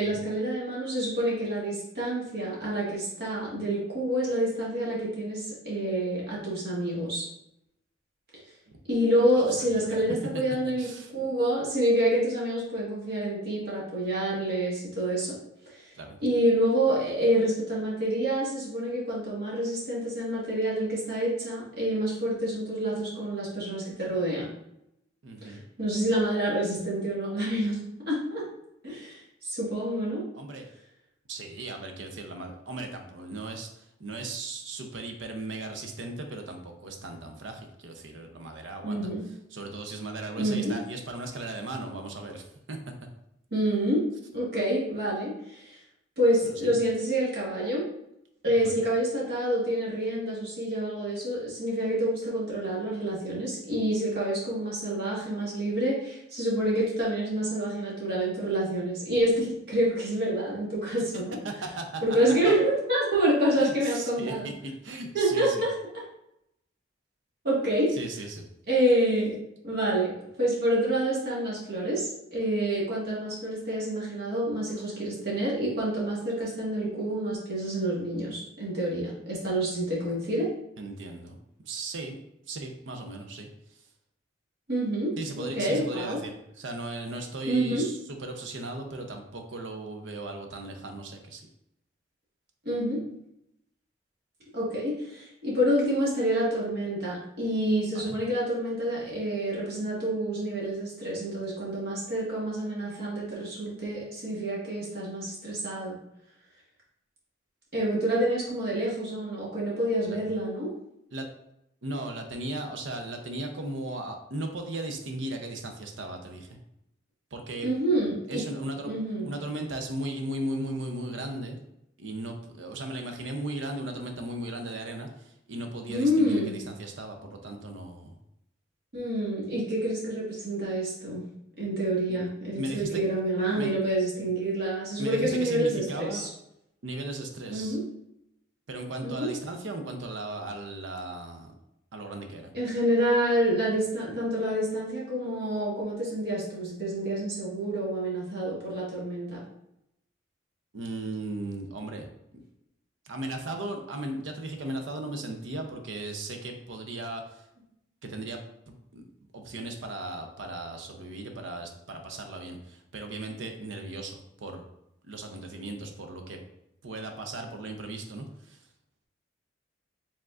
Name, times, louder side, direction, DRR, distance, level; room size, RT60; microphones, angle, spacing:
voice 1, 0.0-7.2 8.9-15.3 15.7-15.8 16.2-24.5 25.4-27.8 28.1-28.4 28.8-29.2 29.4-30.2 38.8-39.2 40.4-40.7 43.5-44.0 44.3-45.8 46.2-47.8 48.4-61.4 62.0-64.5 65.1-65.7 67.4-67.9 68.7-69.4 69.6-70.1 70.4-80.5 84.7-86.2 87.5-87.9 92.6-93.0 94.5-106.0 107.7-110.7 117.6-118.4 118.8-119.3 125.9-126.6 128.9-131.2 131.6-136.3 137.5-137.8 139.0-139.3 142.5-149.4, right 1 dB, 55° right, -5 dB, 1.6 m, -27 dB
voice 2, 9.6-10.0 10.8-11.1 15.9-16.2 25.2-25.6 30.3-30.7 31.3-42.8 46.4-46.8 48.5-48.8 61.1-62.0 63.5-65.6 67.9-68.5 80.8-81.4 81.7-82.2 82.5-83.5 85.2-91.5 97.9-98.1 110.0-110.2 111.1-111.3 111.8-116.5 117.3-117.7 118.3-118.9 119.2-121.6 122.0-128.1 132.1-132.2 132.6-133.0 133.6-133.7 134.2-134.3 135.0-136.3 136.8-137.8 138.7-141.5 141.9-142.5 150.7-152.1 153.1-157.5 158.0-159.0 159.3-164.6 165.0-166.4 166.8-168.6, right 2 dB, 75° right, 5 dB, 0.6 m, -37 dB
4.9 x 3.6 x 2.4 m, 0.81 s
head